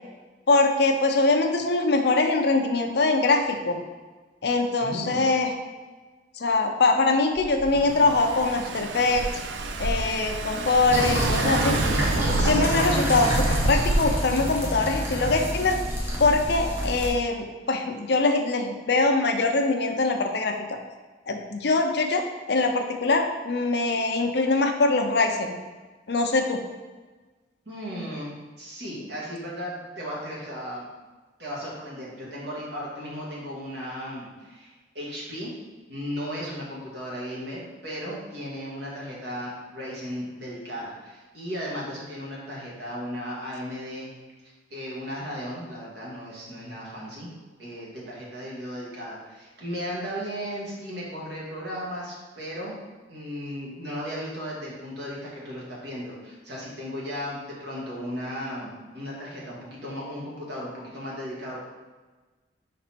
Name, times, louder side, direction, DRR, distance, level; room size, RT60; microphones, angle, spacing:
voice 1, 0.5-3.8 4.4-5.5 6.4-9.2 9.8-11.7 12.1-15.8 16.2-20.5 21.3-25.5 26.1-26.6, left 3 dB, 65° left, 4 dB, 0.6 m, -23 dB
voice 2, 4.8-5.3 27.7-30.9 31.4-35.5 35.9-44.1 44.4-47.3 47.6-52.8 53.1-61.6, equal, 65° right, -5 dB, 1.9 m, -35 dB
Car / Engine, 7.4-14.3, right 2 dB, 85° right, 0.5 m, -28 dB
sound 1, 10.9-17.1, equal, 15° right, 0.9 m, -28 dB
5.2 x 4.2 x 4.3 m, 1.3 s
head